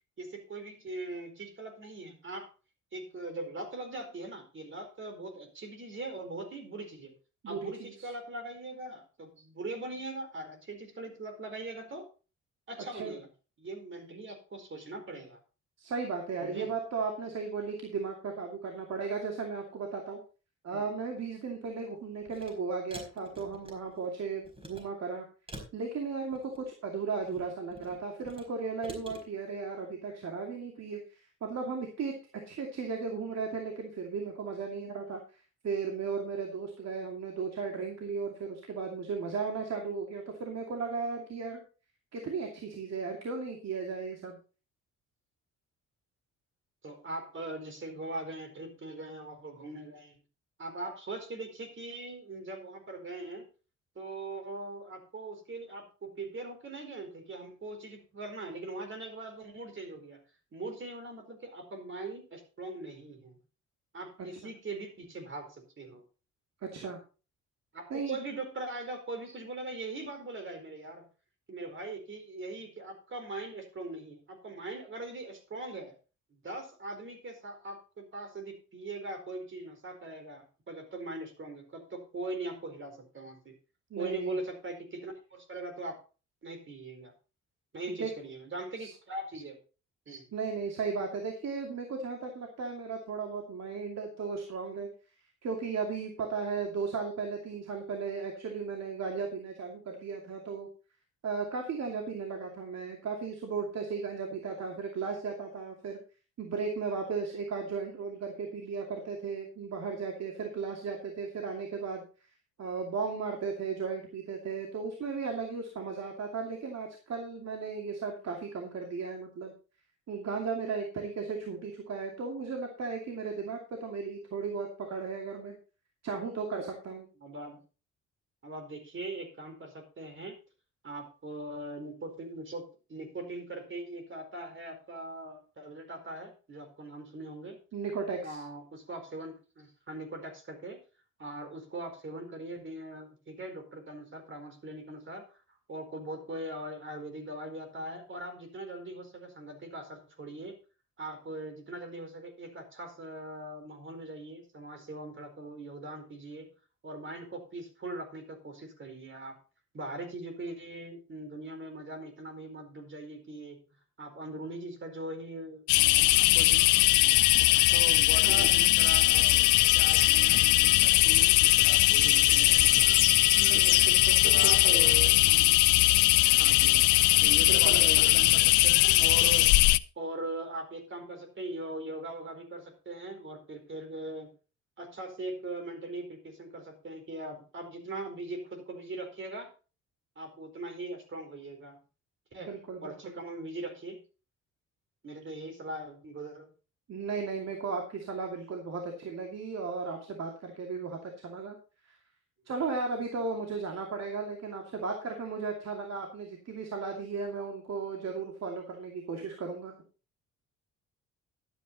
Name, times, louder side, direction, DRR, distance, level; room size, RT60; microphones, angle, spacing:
voice 1, 0.2-2.5 2.9-7.1 7.5-12.1 12.7-13.3 13.6-15.4 16.4-16.7 20.7-20.9 46.8-50.2 50.6-53.5 53.9-60.2 60.5-63.3 63.9-66.0 67.7-71.1 71.5-76.0 76.3-83.5 84.0-86.0 86.4-87.1 87.7-89.6 90.1-90.3 127.2-127.6 128.4-130.4 130.8-137.6 138.2-140.8 141.2-145.4 145.7-150.6 151.0-156.5 156.8-159.4 159.7-163.6 164.0-167.1 167.5-173.1 173.5-173.8 174.2-175.5 176.4-176.9 177.2-179.5 180.0-184.3 184.8-189.5 190.2-191.8 192.3-192.5 192.8-194.0 195.0-196.5, right 2 dB, 40° right, 5 dB, 4.6 m, -41 dB
voice 2, 7.4-7.9 12.9-13.2 15.8-20.2 20.6-25.2 25.7-32.1 32.5-41.6 42.1-44.4 64.3-64.5 66.6-67.0 67.9-68.2 83.9-84.4 87.9-88.1 88.8-88.9 90.3-94.9 95.4-100.7 101.2-106.0 106.4-112.0 112.6-119.5 120.1-125.6 126.0-127.1 137.7-138.4 168.2-168.7 173.4-174.9 177.4-178.1 192.4-193.2 196.9-201.6 201.8-202.0 202.5-209.7, right 5 dB, 60° right, 3 dB, 2.6 m, -35 dB
sound 1, 22.2-22.5 22.9-24.1 24.4-24.8 25.5-26.7 27.2-28.5 28.8-29.2, right 1 dB, 20° right, 4.7 m, -46 dB
sound 2, 165.7-179.8, left 18 dB, 85° left, 0.5 m, -21 dB
12.5 x 9.5 x 4.1 m, 0.34 s
cardioid pair, 90°, 30 cm